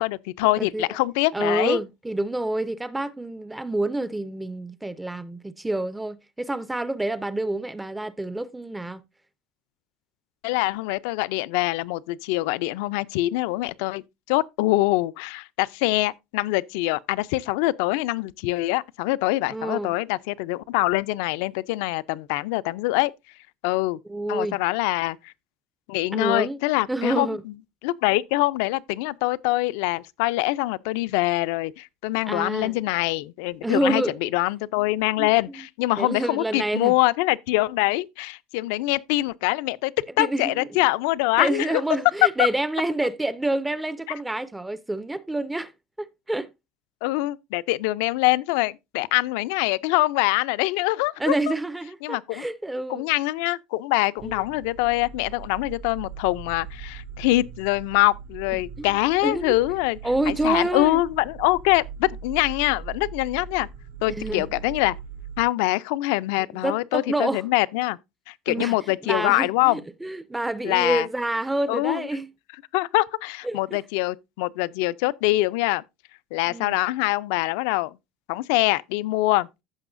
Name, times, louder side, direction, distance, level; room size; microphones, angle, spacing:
voice 1, 0.0-1.8 10.4-23.1 23.6-24.0 24.3-25.3 25.9-27.5 27.8-41.8 42.4-42.5 47.0-51.4 52.0-52.4 52.9-60.0 60.3-63.7 64.0-65.0 65.4-68.0 68.3-69.8 70.6-71.1 71.7-72.1 72.7-75.8 76.3-77.9 78.3-79.5, left 19 dB, 75° left, 0.4 m, -24 dB
voice 2, 1.3-9.0 19.5-19.9 24.1-24.6 26.1-26.6 26.9-27.4 32.3-32.8 33.6-34.2 35.2-35.3 36.0-36.9 40.2-40.7 41.4-45.7 46.0-46.5 51.2-53.1 54.2-54.3 58.8-58.9 59.2-59.6 60.0-61.0 64.1-64.5 66.6-67.4 68.5-68.8 69.0-72.3 73.4-73.6 76.5-76.7, right 2 dB, 5° right, 0.4 m, -27 dB
sound 1, 54.2-65.5, right 6 dB, 85° right, 5.5 m, -40 dB
15.0 x 5.5 x 2.5 m
cardioid pair, 165°, 0 cm